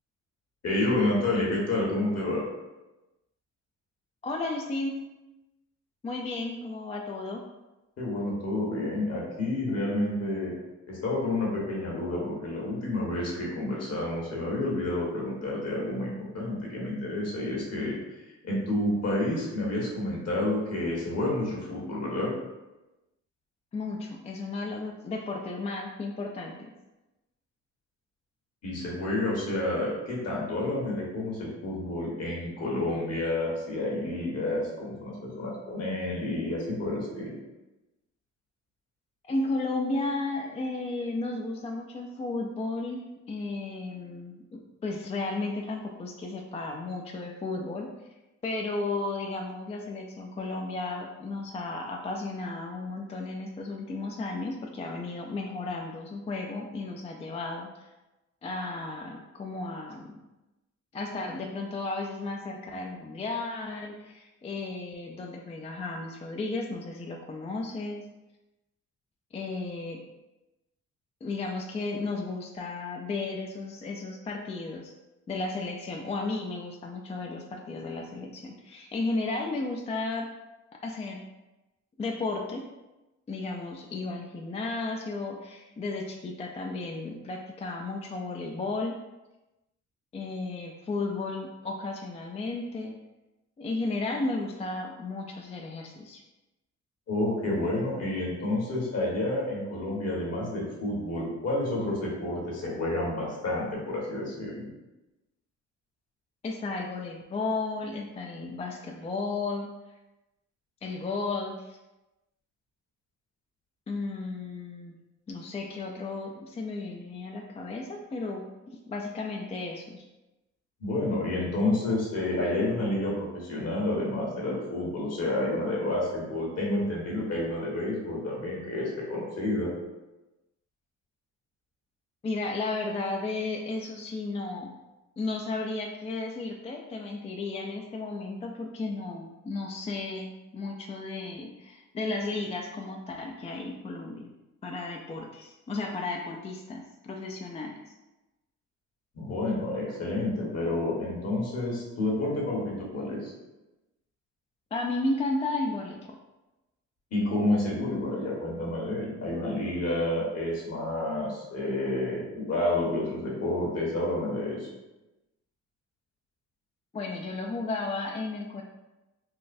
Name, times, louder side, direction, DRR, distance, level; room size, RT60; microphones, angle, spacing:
voice 1, 0.6-2.4 8.0-10.5 10.9-18.0 18.4-22.3 28.6-37.3 97.1-104.6 120.8-129.7 149.1-153.3 157.1-164.7, left 2 dB, 55° left, -4 dB, 1.3 m, -29 dB
voice 2, 4.2-5.0 6.0-7.5 23.7-26.7 39.2-47.9 48.4-57.9 58.4-60.2 60.9-68.1 69.3-70.0 71.2-74.9 75.3-80.3 80.8-81.2 82.0-82.7 83.3-89.0 90.1-93.0 93.6-96.2 106.4-109.8 110.8-111.8 113.9-114.9 115.3-120.0 132.2-134.8 135.2-144.3 144.6-147.8 154.7-156.2 166.9-168.6, left 3 dB, 20° left, 1 dB, 0.3 m, -34 dB
3.9 x 2.5 x 2.5 m, 1.0 s
cardioid pair, 90°, 30 cm